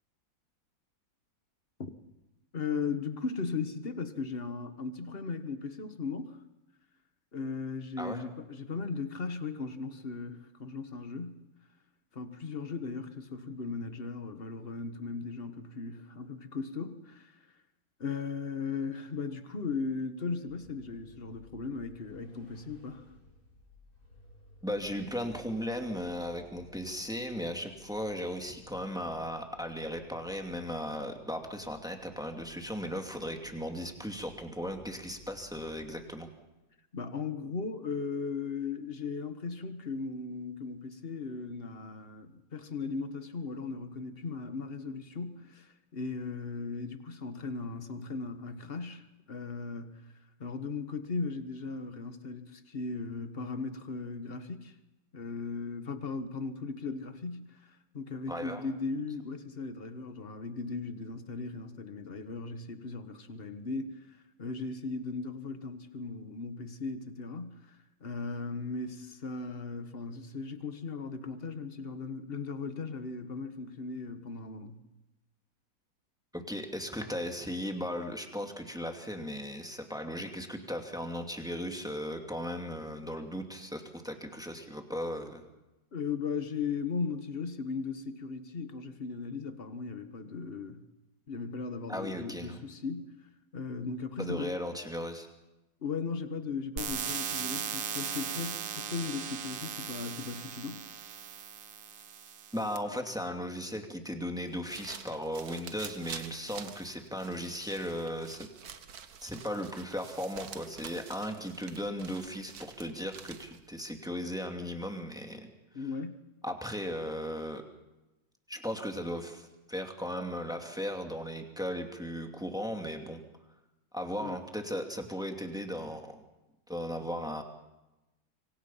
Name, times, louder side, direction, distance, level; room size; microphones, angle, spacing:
voice 1, 2.5-6.4 7.3-11.4 12.1-17.3 18.0-23.1 36.9-49.9 50.4-54.7 55.1-57.6 57.9-64.1 64.4-74.8 85.9-90.8 91.3-93.2 93.5-94.6 95.8-100.8 115.7-116.2 124.2-124.4, left 4 dB, 30° left, 1.5 m, -37 dB
Vehicle, 20.4-36.3, left 2 dB, 50° left, 7.5 m, -58 dB
voice 2, 24.6-36.3 58.3-58.6 76.3-85.4 91.9-92.6 94.2-95.3 102.5-108.5 109.2-115.5 116.4-117.6 118.5-123.2 123.9-126.2 126.7-127.4, equal, ahead, 2.4 m, -37 dB
sound 1, 96.8-102.8, right 8 dB, 70° right, 1.9 m, -38 dB
sound 2, 104.5-113.7, right 7 dB, 55° right, 1.6 m, -48 dB
26.5 x 24.5 x 5.7 m
omnidirectional pair, 2.1 m